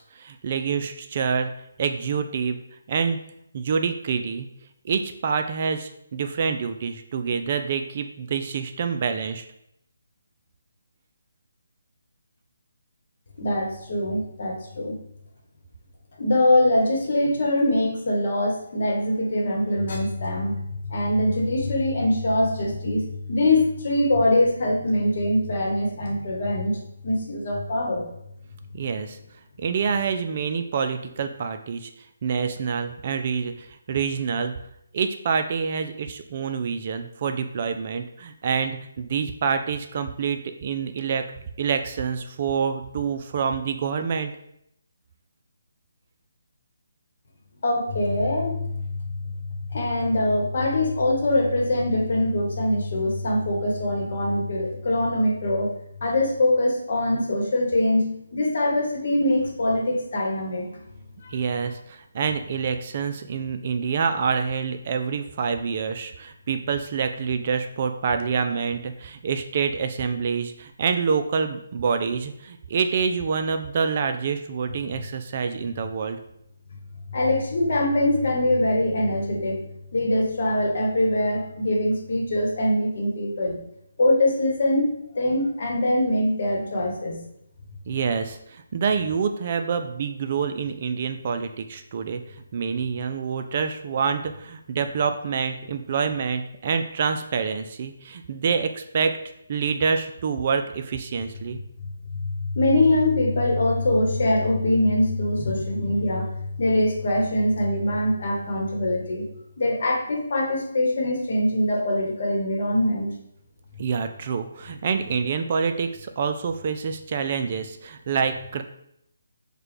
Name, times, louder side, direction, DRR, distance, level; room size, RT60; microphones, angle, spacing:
voice 1, 0.0-1.5 1.8-2.6 2.9-3.2 3.5-4.5 4.8-9.5 28.7-29.2 29.6-31.9 32.2-34.5 34.9-41.3 41.6-44.3 61.3-76.2 87.9-92.2 92.5-99.2 99.5-101.6 113.8-118.6, right 6 dB, 45° right, 7 dB, 0.3 m, -27 dB
voice 2, 13.4-14.9 16.2-20.6 20.9-26.7 27.0-28.1 47.6-48.6 49.7-55.7 56.0-60.7 61.2-61.3 77.1-79.7 79.9-83.6 84.0-87.2 102.5-106.3 106.6-109.2 109.6-113.1, left 1 dB, 55° left, 0 dB, 1.0 m, -23 dB
4.8 x 2.2 x 3.1 m, 0.76 s
figure-of-eight pair, 155°, 0 cm